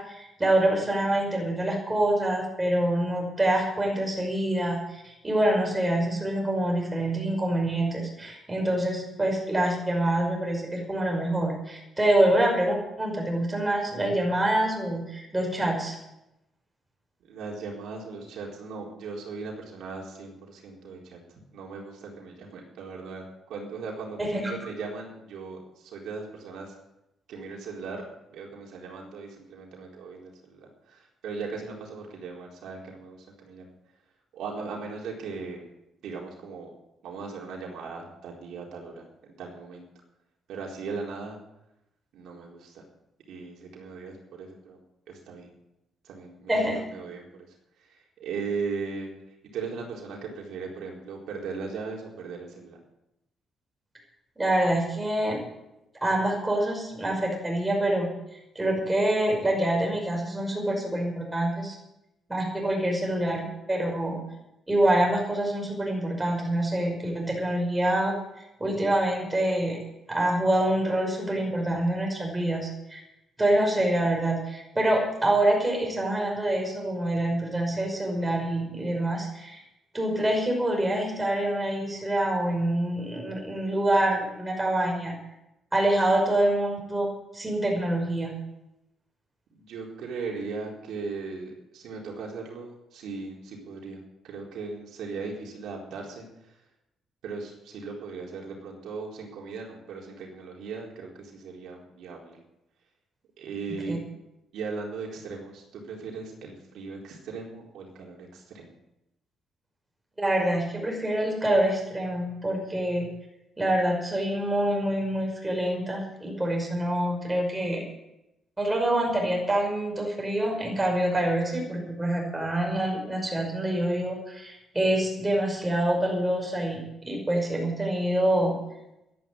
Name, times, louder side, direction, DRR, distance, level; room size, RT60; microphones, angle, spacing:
voice 1, 0.0-16.0 24.2-24.6 46.5-46.8 54.4-55.4 56.0-58.1 58.6-61.8 62.3-64.2 64.7-69.8 70.1-73.0 73.4-79.6 79.9-85.1 85.7-87.1 87.3-88.3 103.9-104.0 110.2-113.1 113.6-117.8 118.6-128.5, right 1 dB, 15° right, 0 dB, 5.7 m, -26 dB
voice 2, 17.3-21.2 21.5-26.7 27.3-33.7 34.3-35.6 36.0-36.7 37.0-39.1 39.4-39.9 40.5-41.4 42.1-42.8 43.3-44.8 45.1-45.5 46.0-47.3 47.8-49.1 49.5-52.8 89.5-96.6 97.2-102.4 103.4-104.0 104.5-108.7, right 4 dB, 85° right, -1 dB, 4.2 m, -38 dB
13.0 x 11.5 x 7.9 m, 0.89 s
cardioid pair, 125°, 0 cm